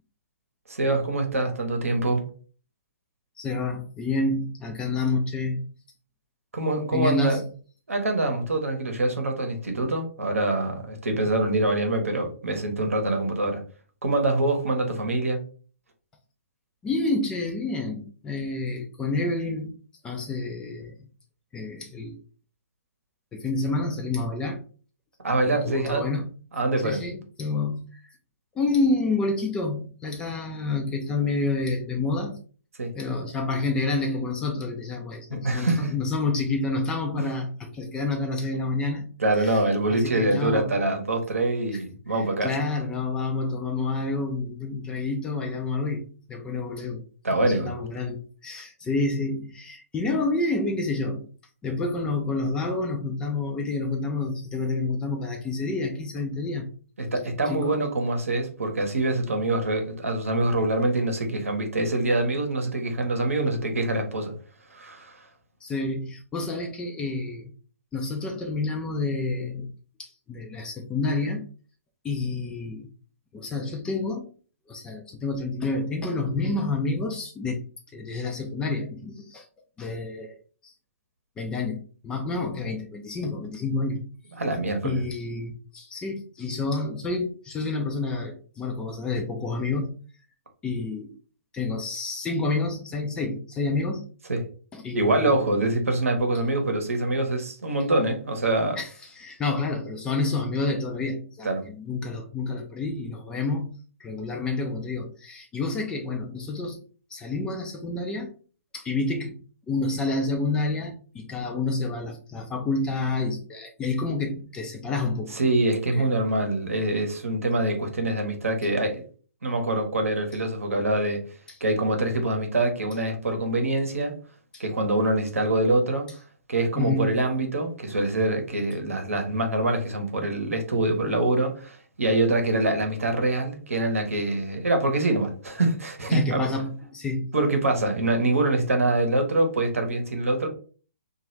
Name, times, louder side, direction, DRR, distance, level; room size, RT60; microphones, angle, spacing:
voice 1, 0.7-2.2 6.5-7.4 7.9-13.6 14.0-15.4 25.2-26.1 26.6-27.0 32.8-32.9 35.3-35.9 39.2-42.5 47.2-47.7 57.0-64.3 64.7-65.2 84.4-85.0 94.3-94.4 94.9-98.8 101.4-101.6 115.3-119.0 119.4-121.2 121.6-124.1 124.6-126.1 126.5-136.5 137.3-140.5, right 2 dB, 65° right, 4 dB, 0.8 m, -25 dB
voice 2, 3.4-5.7 6.9-7.4 16.8-19.7 20.0-21.0 21.5-22.2 23.3-24.6 25.5-26.3 26.8-28.0 28.6-32.4 32.9-39.0 39.4-39.6 39.9-40.8 42.1-47.0 47.3-51.2 51.6-56.7 57.5-57.8 65.6-67.5 67.9-69.7 70.0-71.4 72.0-72.9 73.3-74.3 74.7-77.6 77.9-79.5 79.8-80.4 80.6-80.7 81.4-84.0 84.8-89.9 90.6-91.1 91.5-94.0 94.7-95.6 98.8-103.7 104.0-106.8 107.1-108.3 108.7-109.3 109.7-115.4 115.9-116.1 124.5-124.6 126.8-127.2 136.1-137.3, left 3 dB, 10° left, 2 dB, 0.3 m, -29 dB
3.0 x 2.3 x 3.1 m, 0.39 s
figure-of-eight pair, 125°, 8 cm